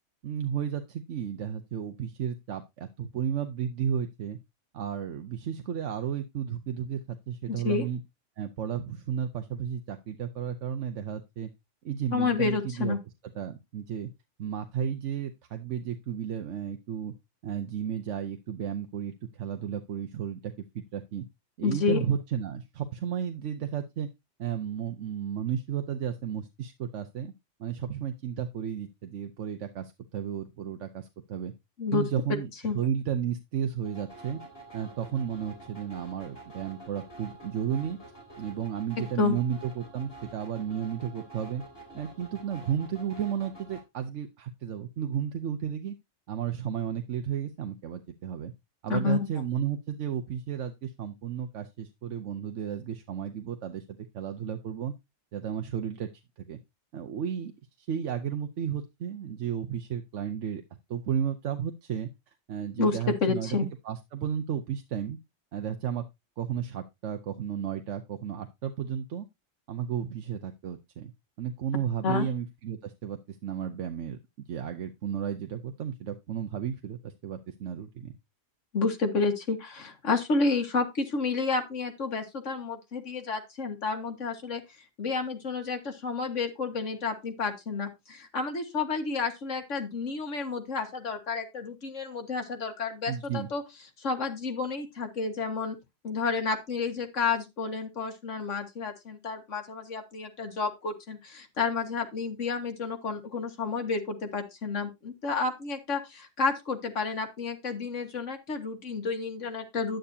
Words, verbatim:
উম হয়ে যাচ্ছে কি? দেখা যাচ্ছে অফিসের চাপ এত পরিমাপ বৃদ্ধি হয়েছে, আর বিশেষ করে আরো একটু ধুঁকে, ধুঁকে খাচ্ছে সেটা জি। হলো আমি অ্যা পড়াশোনার পাশাপাশি চাকরিটা করার কারণে দেখা যাচ্ছে এই যে সময় বের মেন্টালিটি হচ্ছে যে না। অবস্থাটা যে মাথায় যে থাকবে যে একটু বিলে অ্যা একটু অ্যা জিমে যাই, একটু ব্যায়াম করি, একটু খেলাধুলা করি, শরীরটাকে ফিট রাখি। জি, এইটা হচ্ছে না। সবসময় যে দেখা যাচ্ছে অ্যা ম মানসিকতা যে আছে, মস্তিষ্কটা আছে মানে সবসময় চিন্তা করেই দিচ্ছে যে এরপরে এটা কাজ করতে হবে, ওরপরে ওটা কাজ করতে হবে। কিন্তু বুঝতে যখন পেরেছি। শরীরটা নিস্তেজ হয়ে যাচ্ছে, অ্যা তখন মনে হচ্ছে যে না আমার ব্যায়াম করা খুব জরুরি এবং আমি যেটা একদম। নিয়মিত করতাম সেটা আবার নিয়মিত করতে হবে। অ্যা কিন্তু না ঘুম থেকে উঠে মনে হচ্ছে যে আজকে হাঁটতে যাবো। কিন্তু ঘুম থেকে উঠে দেখি আমার সময় অনেক লেট হয়ে গেছে, আমাকে আবার যেতে হবে। আবার দেখা যাচ্ছে আ মনে হচ্ছে যে অফিসের আজকে সম্পূর্ণ কাজ শেষ করে বন্ধুদের আজকে সময় দিব, তাদের সাথে খেলাধুলা করব, যাতে আমার শরীরটা ঠিক থাকে। আ ওই সেই আগের মতোই হচ্ছে যে অফিসের ক্লায়েন্টের এত পরিমাপ চাপ হচ্ছে অ্যা যে দেখা বুঝতে যাচ্ছে পেরেছি। নয়টা থেকে পাঁচটা পর্যন্ত অফিস টাইম। আ দেখা যাচ্ছে আমার কখনো সাতটা, কখনো নয়টা, কখনো আটটা পর্যন্ত আমাকে অফিসে থাকতে হচ্ছে। মানে আচ্ছা, কোনোভাবেই আমি ফেরত আসতে পারতেছি না আমার ব্যায়ামের যে আগের পুনরায় যেটা করতাম সেটা কোনোভাবেই ফেরত আসতে পারতেছি না রুটিনে। বুঝতে পেরেছি। আসলেই সবকিছু মিলিয়ে আপনি এত ব্যস্ততার মধ্যে দিয়ে যাচ্ছেন, তার মধ্যে আসলে ব্যায়ামের জন্য যে একটা সময় বের করবেন, এটা আপনি পারছেন না। আমাদের সবাইরই আসলে একটা নিয়মের মধ্যে আসা দরকার, একটা রুটিনের মধ্যে আসা দরকার। জি, ব্যস্ততা তো সবার জীবনেই থাকে। যেমন ধরেন আপনি এই যে কাজ বলেন, পড়াশোনার মাঝে আছেন, তার মাঝামাঝি আপনি একটা জব করছেন। তার মাঝে আপনি ব্যায়ামের জন্য কন কোনো সময় বের করতে পারছেন না। তো আপনি একটা কাজ করতে পারেন। আপনি একটা দিনের জন্য একটা রুটিন, দৈনন্দিন একটা রু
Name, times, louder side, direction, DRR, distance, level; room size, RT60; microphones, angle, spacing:
voice 1, 0.2-4.4 4.7-7.0 7.3-8.0 8.4-11.5 11.8-13.0 13.3-14.1 14.4-17.1 17.4-21.2 21.6-24.1 24.4-27.3 27.6-31.5 31.9-34.4 34.7-38.0 38.4-41.6 41.9-45.9 46.3-48.5 48.8-53.8 54.1-54.9 55.3-56.1 56.5-56.6 56.9-57.5 57.8-60.6 60.9-62.1 62.5-63.6 63.8-65.2 65.5-66.0 66.4-69.3 69.7-71.1 71.4-74.2 74.5-78.2 93.1-93.5, right 8 dB, 70° right, 7 dB, 1.1 m, -33 dB
voice 2, 7.5-7.9 12.1-13.0 21.6-22.0 31.8-32.0 32.6-32.8 39.2-39.3 48.9-49.2 62.8-63.6 72.0-72.3 78.7-84.6 85.0-93.6 94.0-95.8 96.0-110.0, left 4 dB, 70° left, 5 dB, 2.0 m, -30 dB
sound 1, 33.8-43.8, right 2 dB, 50° left, 3.8 m, -48 dB
10.0 x 9.1 x 2.7 m, 0.22 s
omnidirectional pair, 1.3 m